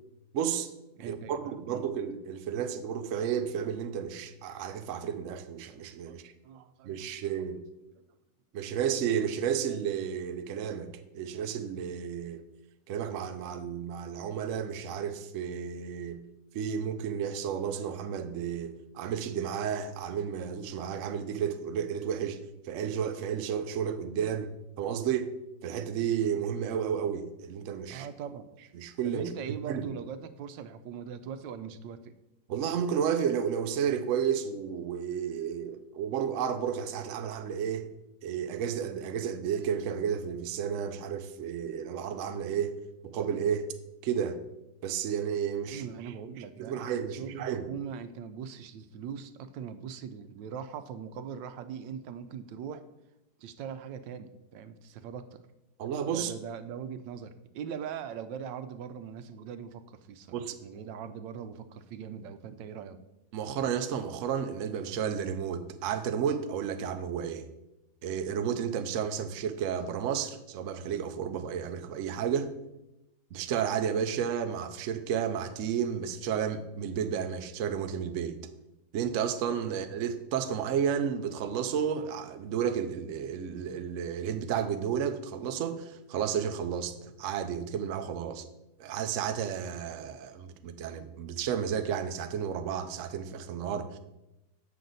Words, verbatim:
بص، هي انت برضه برضه الفريلانسنج برضه في عيب في عيب اللي انت مش عارف عفريت من الاخر، مش مش مش مش مش راسي مش راسي ل- لكلامك، مش راسي ل- كلامك مع مع مع العملاء، مش عارف إيه، في ممكن يحصل والله مثلا محمد إيه، عامل شد معاه، عامل ما يظبطش معاك، عامل يديك ريت ريت وحش، فقال شغل فقال شغل- شغلك قدام، فاهم قصدي؟ فالحته دي مهمه قوي قوي قوي، اللي انت اه مش طبعا. مش مش طب كل مش انت ايه برضو كل لو جات لك فرصه الحكومه ده هتوافق ولا مش هتوافق؟ والله ممكن اوافق لو لو السالري كويس و... وبرضه اعرف برضه ساعات العمل عامله ايه، إيه، اجازه قد اجازه قد ايه، كام كام اجازه في في السنه، مش عارف إيه، لو العرض عامله ايه مقابل ايه كده. بس يعني مش ايوه انا مش بقول لك مش بتكون لا، عايب، مش مش شغل عايب. الحكومه انت ما تبصش للفلوس اكتر ما تبص لل- لراحه، فمقابل الراحه دي انت ممكن تروح تشتغل حاجه تاني، فاهم، تستفاد اكتر. والله ده ده بص، ده ده وجهه نظري، الا بقى لو جالي عرض بره مناسب، وده اللي بفكر فيه الصراحه، بص انا جاي لي عرض بره وبفكر فيه جامد قوي، فانت ايه رايك؟ مؤخرا يا اسطى، مؤخرا الناس بقى بتشتغل ريموت. عارف الريموت؟ اقول لك يا عم هو ايه. إيه الريموت؟ اللي انت بتشتغل مثلا في شركه بره مصر، سواء بقى في الخليج او في اوروبا، في اي امريكا، في اي حاجه، بتشتغل عادي يا باشا، مع في شركه مع تيم، بس بتشتغل من البيت بقى، ماشي، تشتغل ريموتلي من البيت. اللي انت اصلا ليك تاسك معين بتخلصه، ع- بيديهولك ال- ال- ال- ال- الهيد بتاعك بيديهولك، بتخلصه خلاص يا باشا، خلصت عادي وتكمل معاه وخلاص. عدد ساعاتها بت- بت- يعني بتشتغل مزاج، يعني ساعتين ورا بعض، ساعتين في اخر النهار.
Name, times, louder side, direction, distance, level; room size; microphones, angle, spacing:
voice 1, 0.3-0.7 1.0-6.3 6.8-7.6 8.5-12.4 12.9-16.2 16.5-24.5 24.8-25.3 25.6-28.1 28.7-29.3 29.7-29.9 32.5-37.9 38.2-42.8 43.0-43.7 44.0-44.4 44.8-47.7 55.8-56.3 60.3-60.6 63.3-67.4 68.0-72.5 73.3-78.4 78.9-88.5 88.8-94.0, right 8 dB, 70° right, 0.7 m, -32 dB
voice 2, 1.0-1.9 6.1-6.2 6.4-7.1 27.9-28.5 29.0-32.2 45.7-46.9 47.2-52.8 53.4-55.4 56.1-60.3 60.6-63.0 79.7-79.8, right 7 dB, 85° right, 1.3 m, -41 dB
7.6 x 5.8 x 4.0 m
omnidirectional pair, 1.9 m